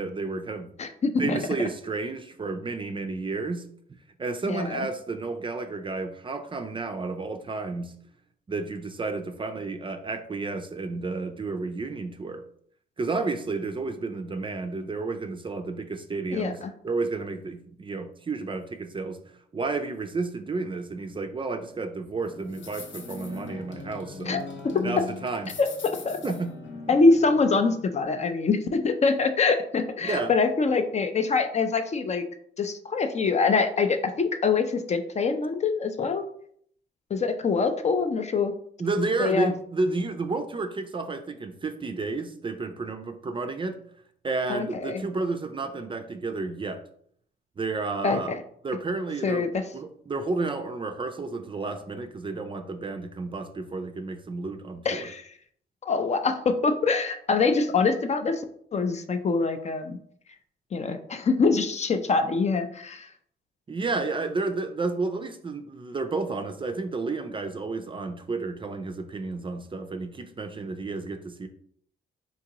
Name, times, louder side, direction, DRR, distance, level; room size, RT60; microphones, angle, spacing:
voice 1, 0.0-0.7 1.2-3.6 4.2-7.9 8.5-12.4 13.0-19.2 19.5-24.4 24.8-25.6 26.2-26.6 26.9-27.0 30.0-30.3 38.8-43.8 44.2-46.8 47.6-48.3 48.6-55.1 63.7-71.5, right 3 dB, 25° right, 7 dB, 0.4 m, -31 dB
voice 2, 0.8-1.4 4.5-4.9 16.3-16.7 24.3-24.8 25.6-26.2 26.9-32.2 32.6-36.3 37.1-38.5 39.2-39.5 44.5-45.0 48.0-48.4 49.2-49.6 54.9-55.3 55.8-58.4 58.7-60.0 60.7-63.1, left 4 dB, 35° left, 8 dB, 0.4 m, -24 dB
sound 1, 22.2-28.0, left 5 dB, 80° left, 0.7 m, -40 dB
3.8 x 2.4 x 2.9 m, 0.63 s
cardioid pair, 70°, 19 cm